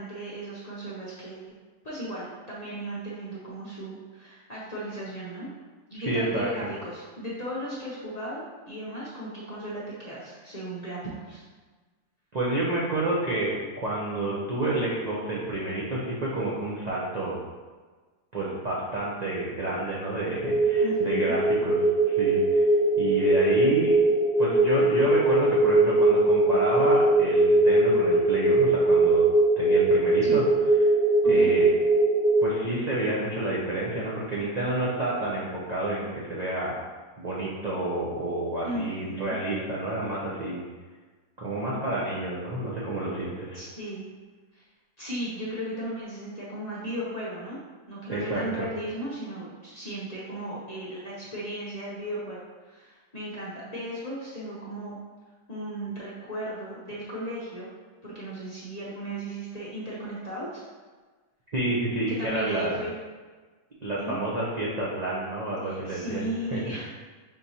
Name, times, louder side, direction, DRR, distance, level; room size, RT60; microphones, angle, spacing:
voice 1, 0.0-1.5 1.8-5.5 5.9-11.4 20.8-21.3 30.2-30.4 31.2-31.5 38.6-39.4 43.5-44.0 44.5-44.6 45.0-47.6 47.9-52.4 52.7-55.0 55.5-57.7 58.0-60.6 62.1-62.9 64.0-64.2 65.7-66.9, right 1 dB, 35° left, -8 dB, 0.7 m, -36 dB
voice 2, 6.1-6.5 12.3-17.4 18.3-21.8 22.0-22.6 23.0-24.0 24.4-29.2 29.6-30.4 31.2-31.7 32.4-36.8 37.2-40.6 41.4-43.6 48.1-48.4 61.5-62.8 63.8-66.6, right 2 dB, 50° right, -7 dB, 0.5 m, -29 dB
sound 1, 20.4-32.4, right 2 dB, 30° right, 1.2 m, -21 dB
5.6 x 3.0 x 2.7 m, 1.3 s
omnidirectional pair, 1.7 m